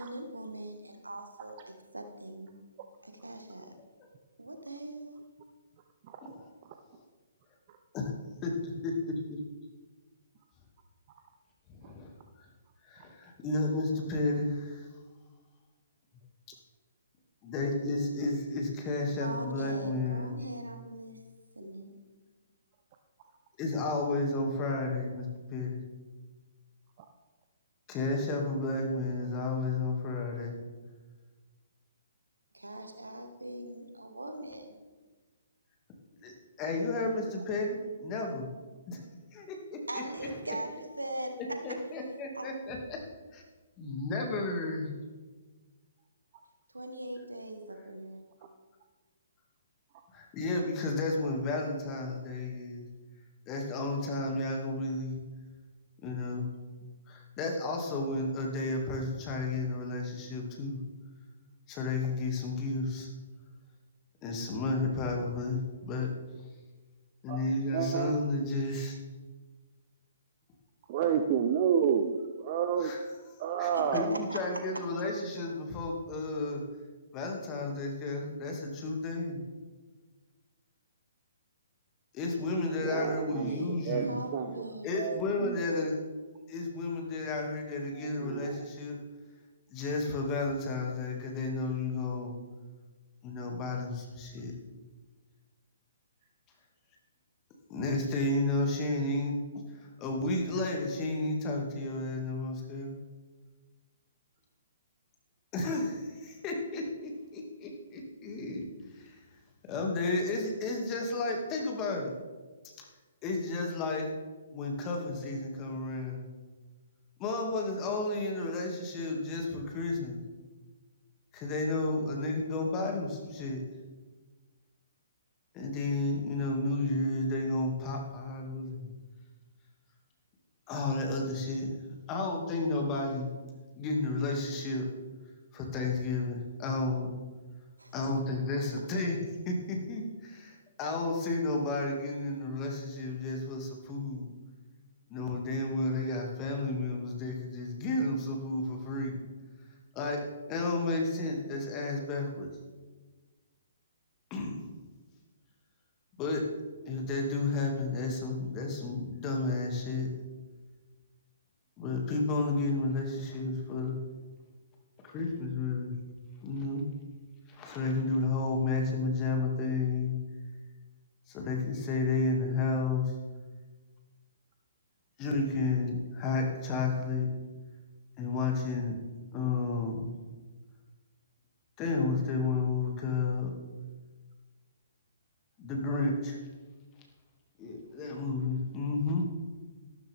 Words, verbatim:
Good morning and also accepting compassionate. What the hell? Yeah, Mister Petty. They it's it's it's Cash App the Black Man. Okay, I'm listening. It's always on Friday, Mister Petty. Cash App the Black Man is always on Friday. Cash apping a woman. Hey, you heard Mister Petty? Never. I never said. Never. twenty-eight days later. Yeah, because that's when Valentine's Day is. That's the only time y'all can really, you know. That's also when a day a person trying to get in a relationship too, so they can get some gifts and some money probably. But and then you got some that just breaking news, bro. Ah. People try to get in relationships before uh, Valentine's Day. That's a true thing. It's women that out here will use you. It's women that are, it's women that out here that are get in a relationship just for Valentine's Day because they know you gonna, you know, buy them some shit. Next thing you know, she ain't even, a week later, she ain't even talking to your ass no more, Scale. I'm dead. It's, it's just like, think about it. It's just like when cuffing season come around. Motherfuckers only in a relationship just for Christmas. Cause they know a nigga go buy them some shit. And then, you know, New Year's, they gonna pop bottles and all that other shit. I don't think nobody get in a relationship for Thanksgiving. I don't, I don't think that's a thing. I don't see nobody getting in a relationship just for some food. Knowing damn well they got family members that can just give them some food for free. Like, that don't make sense. That's ass backwards. But if that do happen, that's some that's some dumb ass shit. But people only get in relationships for Christmas, really, you know, so they can do the whole matching pajama thing, so they can say they in the house drinking hot chocolate and watching, um, damn, what's that one movie called? The Grinch. Yeah, that movie. Mm-hmm.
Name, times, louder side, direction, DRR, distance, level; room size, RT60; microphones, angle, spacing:
voice 1, 0.0-2.6 3.0-3.7 4.4-5.2 19.2-21.2 21.6-21.9 32.5-34.8 39.9-41.6 42.4-42.5 46.7-48.2 73.7-75.3 83.5-85.1 137.8-137.9, right 1 dB, 80° right, 5 dB, 1.7 m, -41 dB
voice 2, 8.4-9.4 11.7-12.1 12.4-12.5 12.8-14.9 17.4-20.3 23.6-25.8 27.9-30.6 36.2-38.5 38.9-39.0 39.3-40.3 41.6-43.0 43.3-43.4 43.8-44.9 50.1-52.9 53.5-55.2 56.0-56.5 57.1-60.8 61.7-63.1 64.2-65.6 65.9-66.1 67.2-69.0 72.8-73.0 73.6-76.6 77.1-79.4 82.1-84.1 84.8-86.0 86.5-89.0 89.7-92.4 93.2-94.5 97.7-99.3 100.0-103.0 105.5-108.7 109.0-109.2 109.7-112.1 113.2-114.1 114.5-116.2 117.2-120.2 121.3-123.6 125.5-128.9 130.7-131.8 132.1-133.3 133.7-134.9 135.5-137.1 137.9-139.2 139.5-144.3 145.1-149.2 149.9-150.2 150.5-152.5 154.3-154.6 156.2-156.4 156.9-160.1 161.8-164.0 165.0-165.9 166.4-166.9 167.5-170.2 171.3-173.1 175.2-177.3 178.2-179.0 179.3-180.1 181.8-183.5 185.6-186.4 187.6-189.2, left 3 dB, 25° left, 1 dB, 2.4 m, -32 dB
voice 3, 67.3-68.2 70.9-72.9 73.4-74.2 82.8-84.7 85.0-85.7 87.9-88.7, right 8 dB, 35° right, 6 dB, 0.8 m, -31 dB
13.5 x 12.5 x 3.7 m, 1.3 s
figure-of-eight pair, 125°, 0 cm